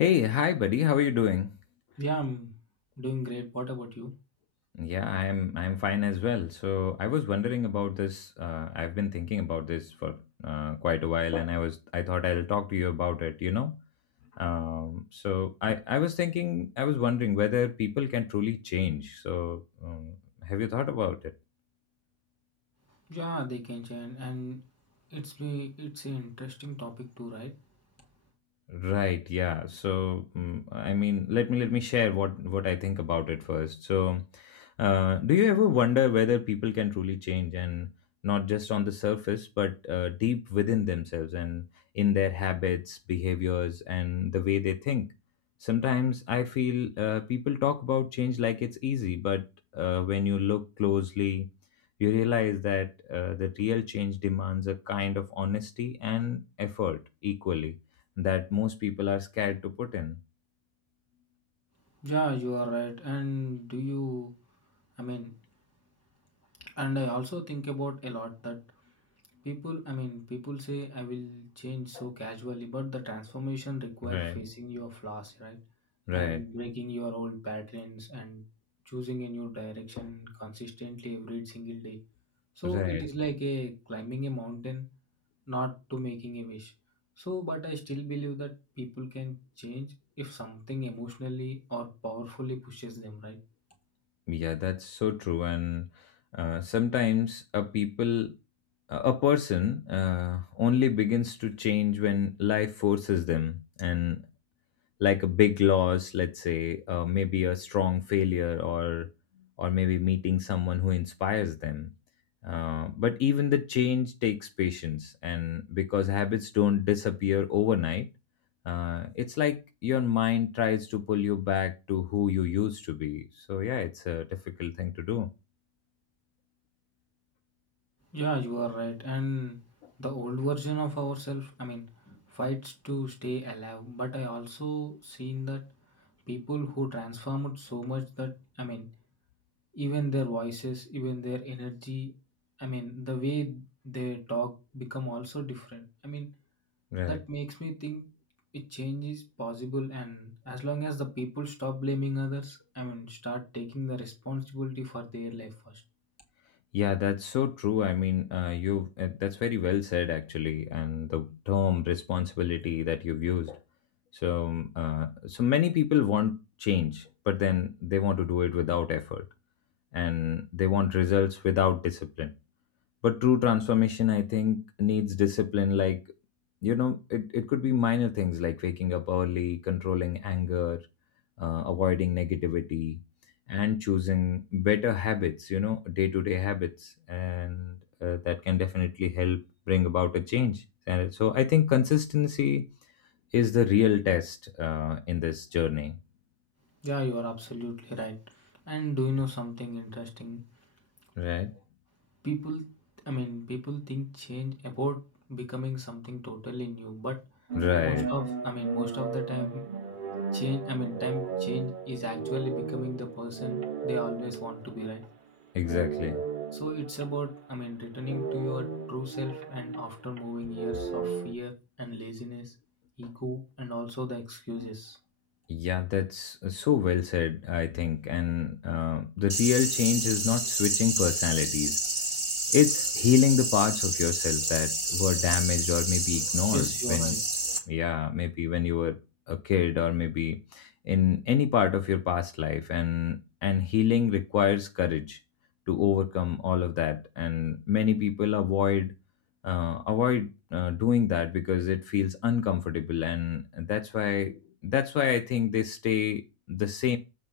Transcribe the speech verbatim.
Hey, hi, buddy. How are you doing? Yeah, I'm doing great. What about you? Yeah, I'm I'm fine as well. So I was wondering about this. Uh, I've been thinking about this for uh, quite a while, and I was I thought I'll talk to you about it. You know, um, so I I was thinking I was wondering whether people can truly change. So um, have you thought about it? Yeah, they can change, and it's be it's an interesting topic too, right? Right. Yeah. So, mm, I mean, let me let me share what what I think about it first. So, uh, do you ever wonder whether people can truly change, and not just on the surface, but uh, deep within themselves and in their habits, behaviors, and the way they think? Sometimes I feel uh, people talk about change like it's easy, but uh, when you look closely, you realize that uh, the real change demands a kind of honesty and effort equally that most people are scared to put in. Yeah, you are right. And do you, I mean, and I also think about a lot that people, I mean, people say I will change so casually, but the transformation require Right, facing your flaws, right? right, And breaking your old patterns and choosing a new direction consistently every single day. So it right, is like a climbing a mountain, not to making a wish. So, but I still believe that people can change if something emotionally or powerfully pushes them, right? yeah, that's so true. And uh, sometimes a people, a person uh, only begins to change when life forces them, and like a big loss, let's say, uh, maybe a strong failure, or or maybe meeting someone who inspires them. Uh, but even the change takes patience, and because habits don't disappear overnight, uh, it's like your mind tries to pull you back to who you used to be. So yeah, it's a difficult thing to do. Yeah, you are right. And the old version of ourselves, I mean, fights to stay alive. But I also seen that people who transformed so much that, I mean, even their voices, even their energy, I mean, the way they talk become also different. I mean, that Right. makes me think it change is possible, and as long as the people stop blaming others, I mean, start taking the responsibility for their life first. Yeah, that's so true. I mean, uh, you uh, that's very well said actually, and the term responsibility that you've used. So, um, uh, so many people want change, but then they want to do it without effort, and they want results without discipline. But true transformation, I think, needs discipline. Like, you know, it, it could be minor things like waking up early, controlling anger, uh, avoiding negativity, and choosing better habits, you know, day to day habits. And uh, that can definitely help bring about a change. And so I think consistency is the real test uh, in this journey. Yeah, you are absolutely right. And do you know something interesting? Right, People, I mean, people think change about becoming something totally new, but most right, of, I mean, most of the time, change, I mean, time change is actually becoming the person they always want to be, right? exactly. So it's about, I mean, returning to your true self, and after moving years of fear and laziness, ego, and also the excuses. Yeah, that's uh, so well said, I think. And uh, the real change is not switching personalities, it's healing the parts of yourself that were damaged or maybe ignored Yes, you are right. when, yeah, maybe when you were a kid, or maybe in any part of your past life. And, and healing requires courage to overcome all of that. And many people avoid uh, avoid uh, doing that because it feels uncomfortable, and that's why that's why I think they stay the same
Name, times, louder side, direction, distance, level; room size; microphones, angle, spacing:
voice 1, 0.0-1.5 4.8-13.8 14.3-20.2 20.4-21.2 28.7-37.9 38.2-41.6 41.9-45.1 45.6-49.5 49.7-51.5 52.0-57.8 58.2-60.2 71.9-72.0 74.0-74.4 76.1-76.4 80.0-80.1 82.7-83.0 94.3-95.9 96.3-98.3 98.9-104.2 105.0-109.1 109.6-111.9 112.4-118.1 118.7-124.3 124.6-125.3 146.9-147.2 156.7-163.6 164.1-169.2 169.9-172.3 173.0-176.0 176.6-180.8 181.4-183.0 183.5-189.4 189.7-192.6 193.3-196.0 201.2-201.5 207.6-208.1 215.5-216.2 223.0-223.1 224.6-224.7 225.5-231.8 232.5-237.1 237.7-239.0 239.3-245.2 245.7-248.9 249.4-256.2 256.5-257.0, left 10 dB, 75° left, 1.0 m, -28 dB
voice 2, 2.0-2.5 3.0-4.1 23.1-24.6 25.1-27.5 62.0-64.3 65.0-65.3 66.8-68.6 69.4-75.6 76.1-78.4 78.8-82.0 82.6-84.8 85.5-86.7 87.2-88.5 88.8-89.9 90.2-93.4 128.1-129.6 130.0-135.6 136.3-138.3 138.6-138.9 139.7-142.1 142.6-146.3 147.1-148.0 148.7-155.7 196.8-200.4 202.2-202.7 203.0-205.0 205.3-207.2 207.8-209.6 210.3-215.0 216.5-221.5 221.8-222.5 223.0-225.0 236.5-237.2, equal, 10° left, 1.6 m, -35 dB
sound 1, 207.5-215.3 215.6-221.3, right 6 dB, 50° right, 0.6 m, -35 dB
sound 2, 229.3-237.6, right 2 dB, 20° right, 1.7 m, -29 dB
7.6 x 3.5 x 5.5 m
omnidirectional pair, 1.5 m